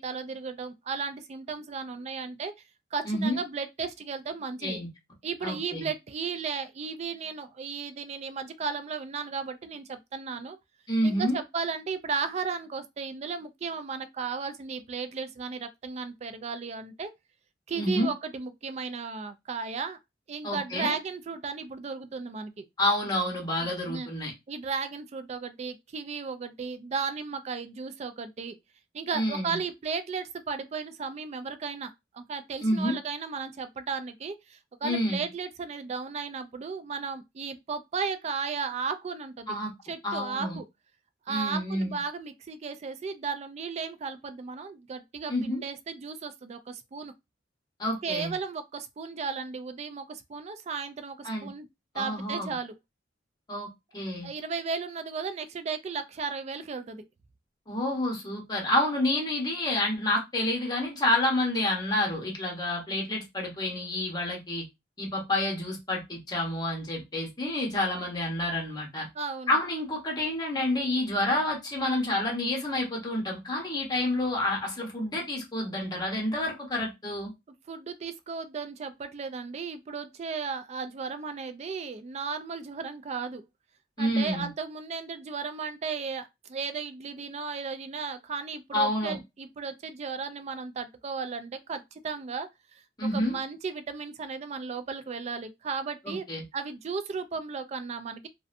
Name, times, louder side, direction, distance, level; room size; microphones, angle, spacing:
voice 1, 0.0-2.5 2.9-4.8 5.2-10.6 11.0-17.1 17.7-20.0 20.3-22.6 23.6-24.1 24.5-28.6 28.9-39.5 39.9-40.6 41.3-47.1 48.0-51.7 51.9-52.7 54.2-57.0 69.1-69.6 77.7-83.4 84.0-92.8 93.1-96.2 96.5-98.3, right 5 dB, 35° right, 0.3 m, -35 dB
voice 2, 3.0-3.4 4.6-4.9 5.4-5.9 10.9-11.4 17.7-18.1 20.4-20.9 22.8-24.3 29.1-29.6 32.6-33.0 34.8-35.2 39.5-39.7 40.0-40.6 41.3-42.0 45.3-45.6 47.8-48.3 51.2-51.5 51.9-52.5 53.5-53.7 53.9-54.3 57.7-64.6 65.0-69.1 69.5-77.3 84.0-84.5 88.7-89.2 93.0-93.4 96.0-96.4, left 1 dB, 20° left, 0.9 m, -29 dB
2.6 x 2.1 x 2.5 m
head